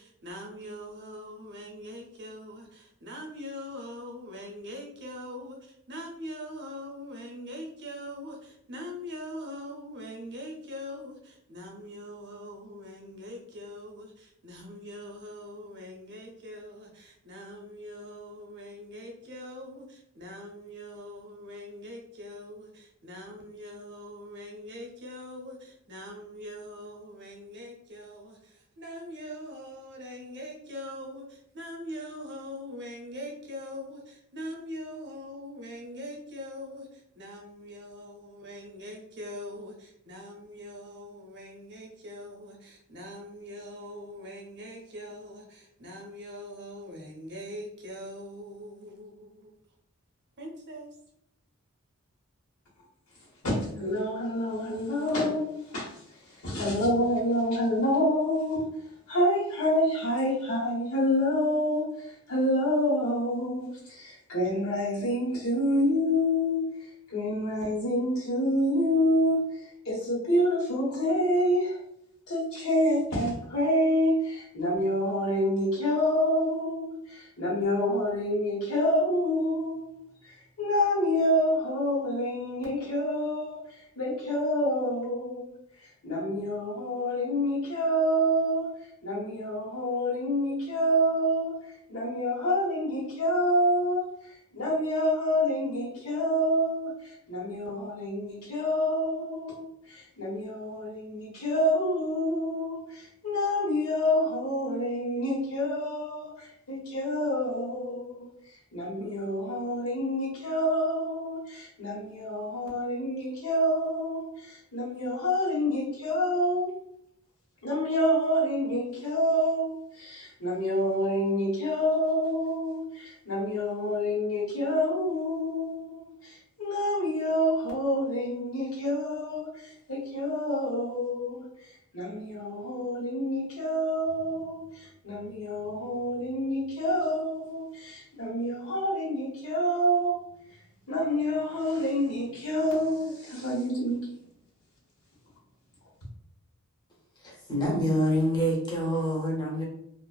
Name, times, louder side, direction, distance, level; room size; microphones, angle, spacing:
voice 1, 0.0-49.6 50.4-50.9, equal, 55° right, 0.6 m, -42 dB
voice 2, 53.4-55.9 56.3-58.7 59.1-66.6 67.1-69.4 69.8-71.8 72.3-80.0 80.6-83.6 84.0-85.5 86.0-88.7 89.0-91.6 91.9-94.0 94.5-108.3 108.7-116.7 117.6-140.2 140.9-144.0, equal, 80° left, 1.1 m, -27 dB
voice 3, 147.2-149.6, equal, 20° left, 0.6 m, -27 dB
2.4 x 2.4 x 2.2 m
head